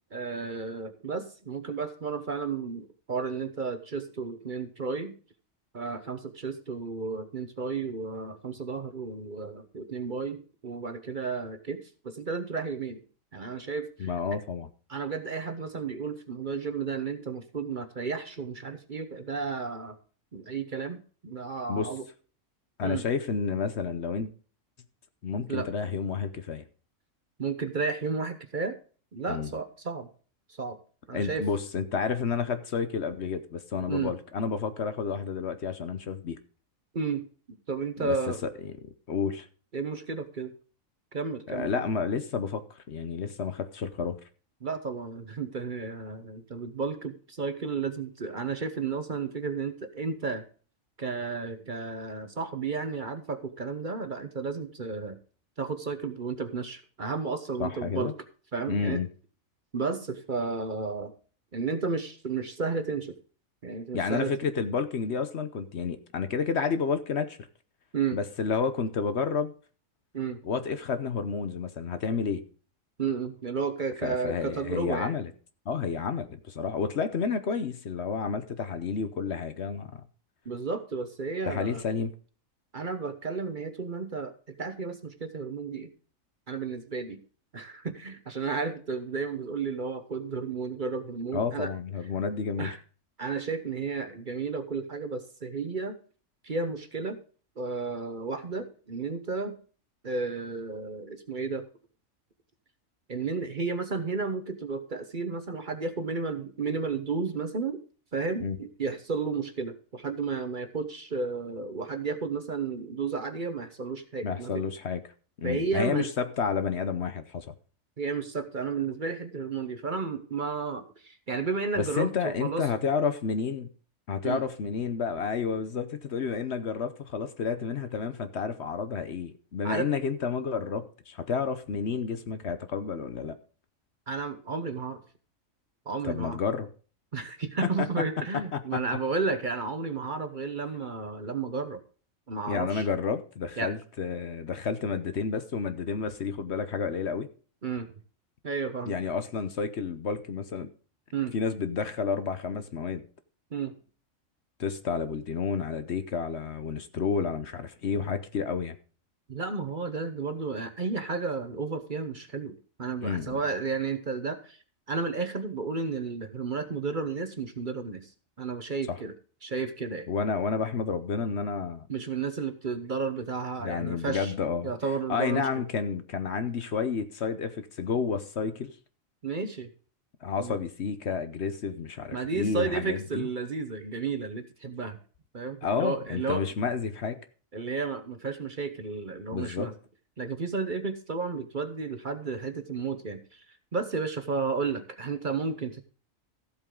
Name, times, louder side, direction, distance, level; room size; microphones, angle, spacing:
voice 1, 0.1-5.1 5.7-13.0 13.3-14.4 14.9-20.0 20.3-22.0 22.8-23.0 25.5-25.7 27.4-28.8 29.1-30.1 30.5-30.8 31.1-31.5 33.9-34.1 36.9-38.4 39.7-40.5 41.1-41.9 44.6-50.4 51.0-55.2 55.6-58.1 58.5-59.0 59.7-61.1 61.5-63.2 63.6-64.3 67.9-68.2 70.1-70.4 73.0-75.1 80.5-81.8 82.7-85.9 86.5-87.2 87.5-91.7 92.6-92.8 93.2-96.0 96.4-97.2 97.6-99.6 100.0-101.6 103.1-107.8 108.1-114.6 115.4-116.1 118.0-122.6 124.2-124.4 129.6-129.9 134.1-135.0 135.9-136.4 137.1-141.8 142.3-142.9 143.6-143.7 147.6-147.9 148.4-149.0 151.1-151.3 153.5-153.8 159.3-164.6 164.9-168.1 168.4-169.1 169.4-170.1 171.9-174.3 174.6-175.5 179.2-179.7 180.4-180.6 182.1-185.0 185.3-186.4 187.5-189.7 190.2-193.4 193.7-195.8, right 4 dB, 40° right, 1.0 m, -32 dB
voice 2, 14.0-14.7 21.7-21.9 22.8-24.3 25.2-26.6 29.3-29.5 31.1-36.4 38.0-38.1 38.4-38.7 39.1-39.5 41.5-44.2 57.6-58.1 58.7-59.1 63.9-67.4 68.1-69.5 70.4-72.5 74.0-75.3 75.7-80.0 81.5-82.1 91.3-92.7 108.4-108.6 114.2-115.0 115.4-117.5 121.8-123.7 124.1-133.4 136.0-136.7 137.8-137.9 138.5-138.8 142.5-147.3 148.9-150.7 151.3-153.0 154.6-158.8 163.0-163.4 168.9-169.0 170.1-171.8 173.6-174.7 175.1-178.7 180.2-183.3 185.6-187.2 189.3-189.7, left 5 dB, 55° left, 1.1 m, -30 dB
14.5 x 8.0 x 3.7 m
omnidirectional pair, 1.4 m